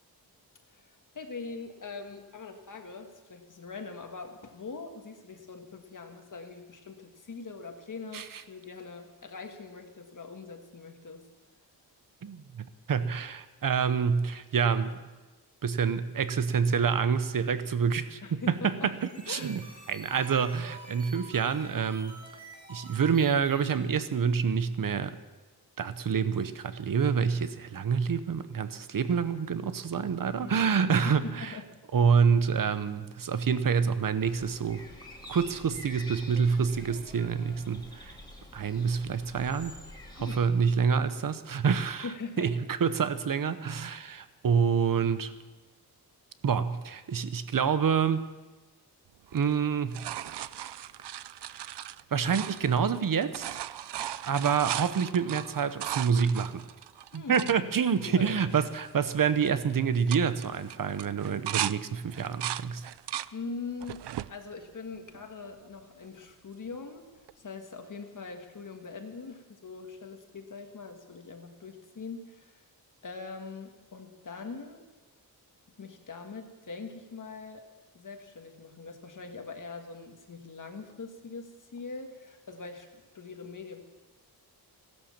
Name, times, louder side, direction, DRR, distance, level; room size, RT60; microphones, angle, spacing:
voice 1, 0.7-11.3 18.2-18.9 19.3-19.6 30.4-30.7 31.0-31.6 40.2-40.6 42.0-42.5 57.1-57.5 58.0-58.4 63.3-67.0 67.4-72.6 73.0-74.8 75.8-77.6 77.9-82.9 83.1-83.8, left 4 dB, 50° left, 5 dB, 1.6 m, -42 dB
voice 2, 12.2-15.0 15.6-18.9 19.3-19.6 19.9-22.2 22.7-25.2 25.8-31.6 31.9-34.8 35.3-38.2 38.5-39.7 40.2-42.1 42.4-45.3 46.4-48.2 49.3-50.0 51.5-51.7 52.1-53.5 54.2-56.6 57.1-62.9, right 6 dB, 55° right, 13 dB, 0.9 m, -27 dB
sound 1, 18.9-23.9, right 2 dB, 20° right, 4.5 m, -49 dB
sound 2, 34.2-40.4, left 1 dB, 10° left, 2.2 m, -47 dB
sound 3, 49.3-53.0 53.2-57.6 58.1-58.2 58.5-58.9 59.2-59.5 59.9-61.7 62.1-63.3 63.8-64.3 64.9-65.7 67.3-67.4, right 12 dB, 85° right, 0.5 m, -37 dB
16.5 x 12.0 x 7.3 m, 1.2 s
wide cardioid pair, 170°, 40 cm